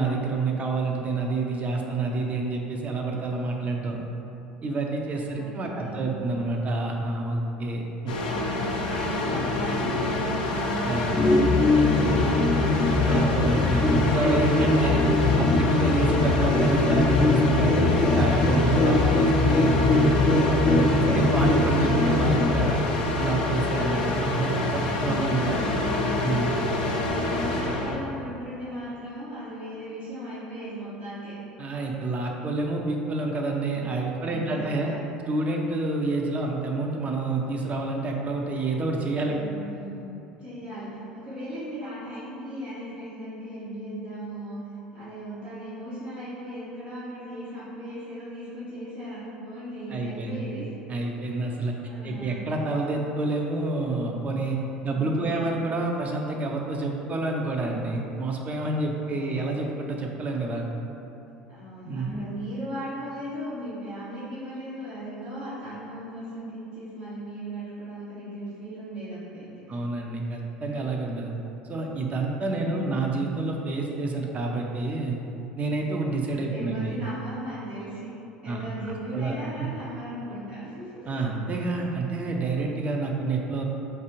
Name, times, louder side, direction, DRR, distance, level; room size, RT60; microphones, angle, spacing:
voice 1, 0.0-4.0 4.6-8.1 10.8-11.1 13.1-15.0 15.4-19.7 20.3-22.8 23.1-25.6 26.2-26.5 31.6-34.9 35.3-39.4 49.9-50.5 50.9-51.8 52.0-54.6 54.8-60.7 61.8-62.2 69.7-71.3 71.6-75.2 75.6-77.0 78.5-79.7 81.1-83.6, right 3 dB, 35° right, 1 dB, 0.5 m, -28 dB
voice 2, 5.3-6.2 8.2-13.3 24.9-26.0 26.7-31.3 34.2-34.9 39.1-40.1 40.4-44.6 44.9-50.7 51.8-52.5 54.9-55.5 59.0-59.5 61.5-69.6 76.4-78.1 78.4-81.0, right 1 dB, 80° right, -15 dB, 1.4 m, -37 dB
sound 1, 8.1-28.0, left 2 dB, 80° left, 0.4 m, -27 dB
sound 2, 11.1-22.6, left 2 dB, 15° left, 0.4 m, -22 dB
4.6 x 2.4 x 2.9 m, 2.9 s
hypercardioid pair, 75°, 4 cm